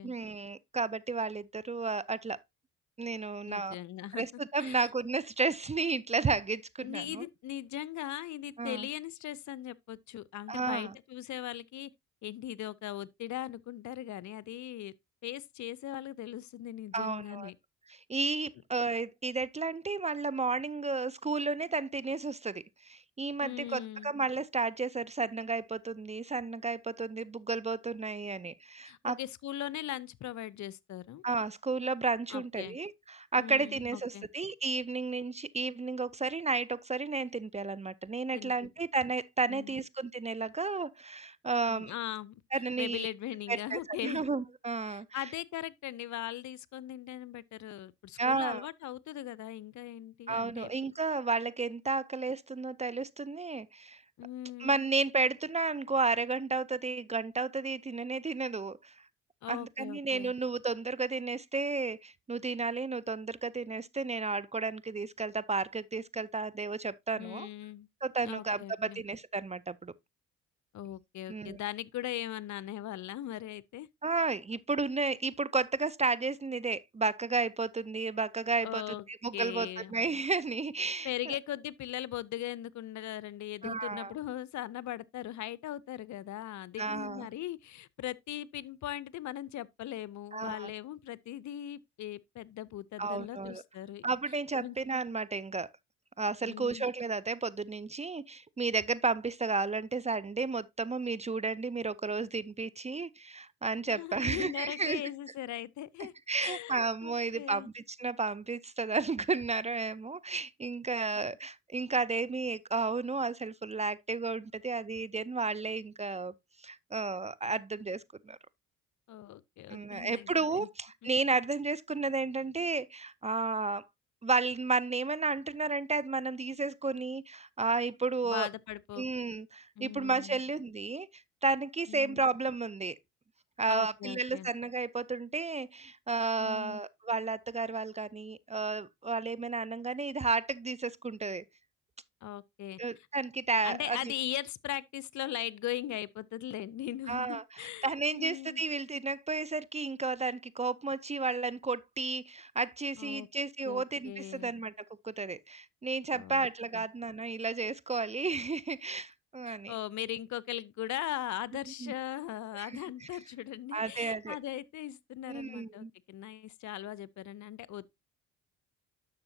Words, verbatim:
నే కాబట్టి వాళ్ళిద్దరూ ఆహ్, అట్లా నేను నా నిజంగా. ప్రస్తుతం నాకున్న స్ట్రెస్‌ని ఇట్లా ని తగ్గించుకున్నాను. ఇది నిజంగా ఇది ఆ! తెలియని స్ట్రెస్ అని జెప్పొచ్చు. అంటే బయట ఆ! చూసే వాళ్ళకి ఏంటి ఇది ఒక ఒత్తిడా అనుకుంటారు గానీ, అది ఫేస్ చేసే వాళ్ళకి తెలుస్తుంది నిజంగానే. అవునవును. ఈ ఆహ్, ఇదెట్లా అంటే మళ్ళా మార్నింగ్ స్కూల్లోనే తను తినేసొస్తది. ఈ మధ్య హ్మ్. కొత్తగా మళ్ళా స్టార్ట్ చేశారు. సన్నగా అయిపోతుంది, సన్నగా అయిపోతుంది, బుగ్గలు పోతున్నాయి అని. అక్ ఓకే. స్కూల్లోనే లంచ్ ప్రొవైడ్ జేస్తారా? ఆ! స్కూల్‌లో బ్రంచ్ ఓకే. ఉంటది. అక్కడే హ్మ్. ఓకే. తినేసొస్తది. ఈవినింగ్ నుంచి ఈవినింగ్ ఒకసారి, నైట్ ఒకసారి నేను తినిపియాలన్నమాట. నేనెట్లా తినిపి అంటే తనే తనే హ్మ్. తీసుకొని తినేలాగా హ్మ్. ఆహ్, ఆ! తనని బేబీ లెడ్ వెండింగా ప్రిపేర్ ఓకే. చేశాను. ఆ! అదే కరెక్ట్ అండి. వాళ్ళు తీసుకొని తింటేనే బెటరు. ఇప్పుడు స్కూల్‌లో ఆ! అలవాటు అవుతది గదా! ఇంకా ఏంటి అవును. అంటే ఇంకా వాళ్ళకెంత ఆకలేస్తుందో తెలుస్తుంది. హ్మ్. మరి నేను పెడుతున్నా అనుకో అరగంట అవుతది, గంట అవుతది తిననే తినదు. ఓకే. అందుకని ఓకే. నేను "నువ్వు తొందరగా తినేస్తే నువ్వు తినాలి. నువ్వు తొందరగా తినేస్తే నేను ఆడుకోవడానికి తీసుకెళ్తా, పార్క్‌కి తీసుకెళ్తా" అదేవో చెప్తాను. హ్మ్. సో, తను ఓకే. గబగబా ఓకే. తినేస్తదనమాట అప్పుడు. ఓకే. ఓకే. హ్మ్. దానికి గూడా ఏమన్నా అనేవాళ్ళా మరి అయితే? ఆ! ఇప్పుడున్న ఇప్పుడు కొత్తగా స్టార్ట్ చేసిందిదే. బక్కగా అయిపోతుంది, బక్కగా అయిపోతుంది, ఓకే. బుగ్గలు పోతున్నాయి అని. పెరిగే కొద్దీ పిల్లలు బొద్దుగా ఎందుకుండరారండి. ఆ! ఎదుగుతున్నప్పుడు సన్నబడతారు. హైట్ అవుతారు గదా! అది ఆ! మరి ప్రతి పిన్ పాయింట్‌ది మనం చెప్పలేము. ఆ! వాళ్ళేమో ప్రతీదీ పె పెద్ద భూతద్దంలో అవునవును. చూస్తారు. అప్పుడు నేను ఇప్పుడు చెప్పినా అన్నమాట ఇంక. అసలు హ్మ్. కూర్చోట్లేదు అత్తయ్య పొద్దున్నుంచి. మీ దగ్గర పంపిస్తా కావాలంటే సండే మొత్తము మీరు చూడండి. మీరు ఒకరోజు తినిపించి అని చెప్పా. తిన్నరకే ఏసేసారయితే. అమ్మో! ఇది ఓకే. పంపించినా పంపిస్తదనుకున్నారో ఏమో! ఇంకా, ఇంకా అదేమి అవును. అసలు ఫుల్ యాక్టివ్‌గా ఉంటది. అది ఇది అని వాళ్ళే ఇంకా ఆహ్, అర్థం చేసుకున్నారు. ఓకే. హ్మ్. ఓకే. నైస్. ఎప్పుడు నైస్. నేను అర్థం చేసుకున్నదేంటంటే ఆహ్, వాళ్ళు మననేమన్నా అంటున్నారంటే అది మనం తీసేసుకొని ఆహ్, ఇప్పుడు బాధపడిపో హ్మ్. ఇప్పుడు మా హ్మ్. చెల్లి ఉంది. తనకి సేమ్ హ్మ్. ప్రాబ్లమ్ ఉంది. ఆహ్, ఓకే. పిల్లలు ఓకే. సన్నగా అయిపోతుంటే హ్మ్. ఆహ్, వాళ్ళ అత్తగారు వాళ్ళు కానీ ఆహ్, వాళ్ళేమైనా అనంగానే ఇది హార్ట్‌కి తీసేసుకుంటది. ఓకే. ఆహ్, తనకి టా అంటే అది అది ఇయర్స్ ప్రాక్టీస్‌లో లైట్ గోయింగ్ అయిపోతదిలెండి. ఆ! తనేం హ్మ్. చేస్తది వీళ్ళు తినకపోయేసరికి ఇంకా దానికి కోపమొచ్చి వాళ్ళని కొట్టి, అది చేసి, ఇది చేసి ఓకే. ఓ ఓకే. తినిపిస్తదనమాట కుక్కుతది. నేను చెప్పా "అట్లా ఓకే. కాదు నాన్న ఇలా చేసుకోవాలి" అని. ఓహ్! మీరు ఇంకొకళ్ళకి గూడా ఆదర్శ హ్మ్. అదంటారు చూడండి. అదే. అదే. అదైతే ఇస్తున్నారనమాట. హ్మ్. ఓకే. ఓకే. నైస్ చాలా బా చెప్పారండి. అంటే ఒత్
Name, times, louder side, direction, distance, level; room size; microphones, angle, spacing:
voice 1, 0.0-2.4 3.0-3.8 4.1-7.2 8.6-8.9 10.5-10.9 16.9-17.5 17.9-29.2 31.2-41.9 42.5-43.1 43.5-45.1 48.2-48.6 50.3-54.0 54.6-58.9 59.5-67.5 68.0-69.9 71.3-71.6 74.0-81.3 83.6-84.1 86.8-87.3 90.3-90.7 93.0-93.6 94.0-95.7 96.2-105.0 106.3-116.3 116.6-118.4 119.7-123.9 124.2-128.5 129.0-133.0 133.6-141.4 142.8-144.1 147.1-154.7 155.0-159.7 161.8-161.9 162.6-162.7 163.0-163.1 163.7-164.4 165.3-165.9, right 3 dB, 20° right, 0.5 m, -32 dB
voice 2, 3.5-4.9 6.8-11.9 12.2-14.9 15.2-17.6 23.4-24.1 28.9-31.2 32.3-32.8 33.4-34.3 38.3-38.7 39.5-39.8 41.7-44.2 44.8-50.7 54.2-54.8 59.4-60.3 67.2-67.9 68.2-69.0 70.7-73.9 78.6-79.0 79.3-79.9 81.0-94.1 94.5-94.8 96.4-96.9 103.9-106.1 106.4-107.7 119.1-120.3 120.5-120.7 128.2-129.0 129.8-130.4 131.9-132.2 133.7-134.5 136.4-136.8 142.2-142.8 143.6-148.6 153.0-153.3 153.6-154.5 156.1-156.5 156.7-156.8 159.5-167.9, left 13 dB, 50° left, 0.6 m, -39 dB
11.5 x 6.4 x 2.7 m
hypercardioid pair, 55°, 36 cm